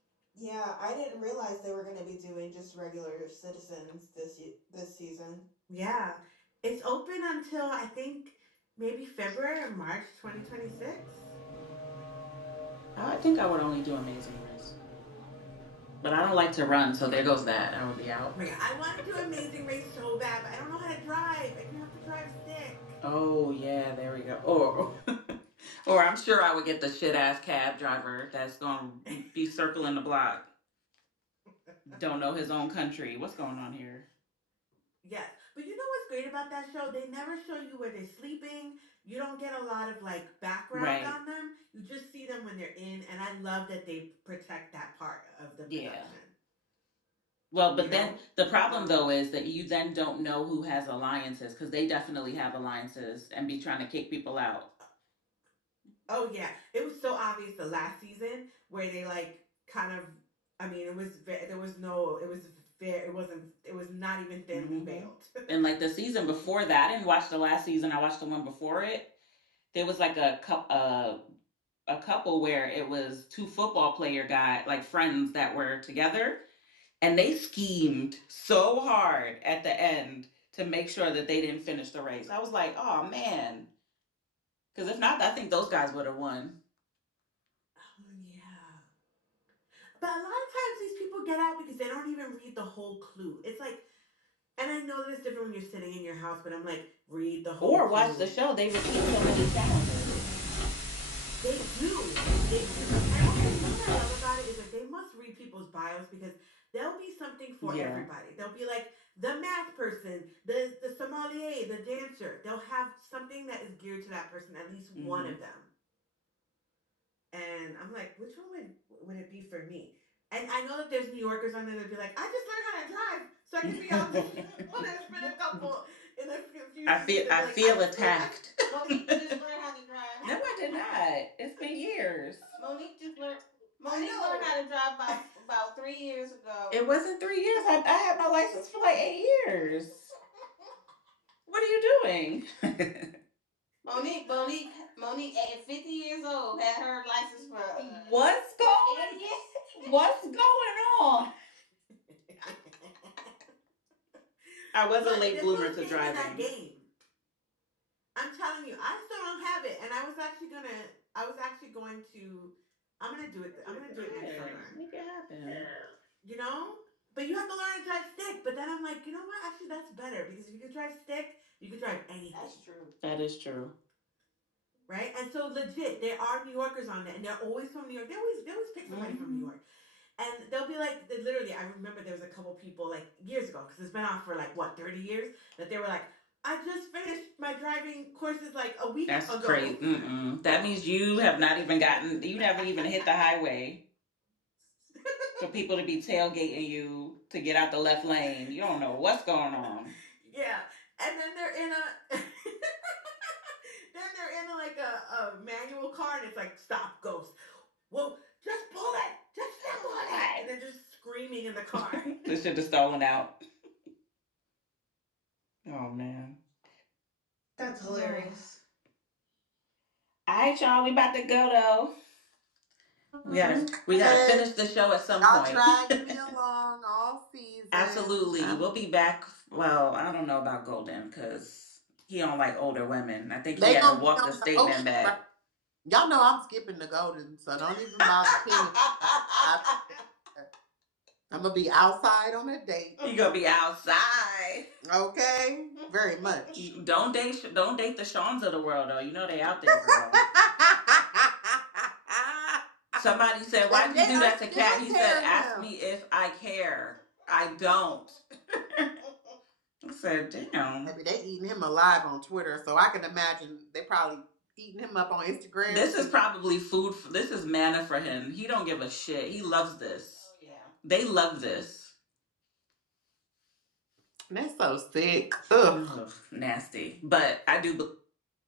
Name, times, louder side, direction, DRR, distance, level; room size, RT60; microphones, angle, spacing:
voice 1, 0.3-5.4 82.3-82.4 163.6-164.4 164.9-165.0 165.3-165.9 217.6-218.6, left 1 dB, 15° left, -7 dB, 1.1 m, -40 dB
voice 2, 5.7-6.4 6.6-8.2 8.8-11.0 18.4-23.0 29.0-29.5 33.4-33.5 35.0-46.2 47.8-48.2 48.7-49.0 56.1-59.3 59.7-60.2 60.6-62.5 62.8-65.4 87.8-88.8 89.7-93.8 94.6-96.8 97.1-98.3 101.2-102.2 102.5-115.6 117.3-118.7 119.0-119.9 120.3-124.2 124.7-128.3 130.2-131.0 131.6-131.7 132.4-132.9 133.8-134.5 135.1-135.3 143.9-144.4 152.4-152.5 152.8-152.9 153.2-153.3 154.4-156.8 158.2-160.9 161.1-162.5 163.0-164.8 166.2-166.8 167.2-172.5 174.9-186.2 186.4-190.1 194.9-195.4 198.2-198.8 199.6-207.6 207.9-212.3, equal, 5° right, -4 dB, 0.5 m, -38 dB
sound 1, 10.2-25.0, left 1 dB, 85° left, 0.9 m, -46 dB
voice 3, 13.0-14.7 16.0-18.3 23.0-30.4 31.9-34.0 40.7-41.1 45.7-46.1 47.5-48.1 48.4-54.6 64.5-65.1 65.5-69.0 69.7-71.2 71.9-76.4 77.0-80.2 80.6-83.6 84.8-86.5 97.6-100.1 107.6-108.0 115.0-115.3 123.6-124.2 124.5-124.6 126.9-128.2 128.6-132.3 132.6-133.4 133.8-135.2 135.5-140.7 141.5-142.9 143.8-149.4 149.7-151.5 152.4-152.5 154.7-156.4 164.0-165.6 172.3-173.7 178.9-179.5 189.1-193.8 195.5-199.9 209.8-210.4 212.3-213.3 215.7-216.3 217.8-218.3 220.3-221.9 223.2-225.6 227.7-231.6 232.1-235.1 237.6-240.0 243.0-244.7 245.8-245.9 246.2-250.2 253.0-256.9 257.3-258.2 258.5-259.3 259.8-260.9 265.7-271.9 275.7-276.0 276.3-277.8, left 4 dB, 45° left, 2 dB, 0.4 m, -29 dB
sound 2, 98.7-104.6, equal, 70° left, 1.2 m, -30 dB
voice 4, 223.3-223.7 224.0-224.4 225.2-225.9 226.3-228.6 233.6-234.3 234.6-235.1 235.9-238.7 239.4-239.6 240.4-240.5 241.3-242.9 244.8-246.7 249.7-252.6 253.7-255.6 261.1-264.2 264.6-266.1 274.3-275.2 275.5-276.0, right 4 dB, 55° right, 8 dB, 0.3 m, -26 dB
2.9 x 2.1 x 2.4 m, 0.39 s
head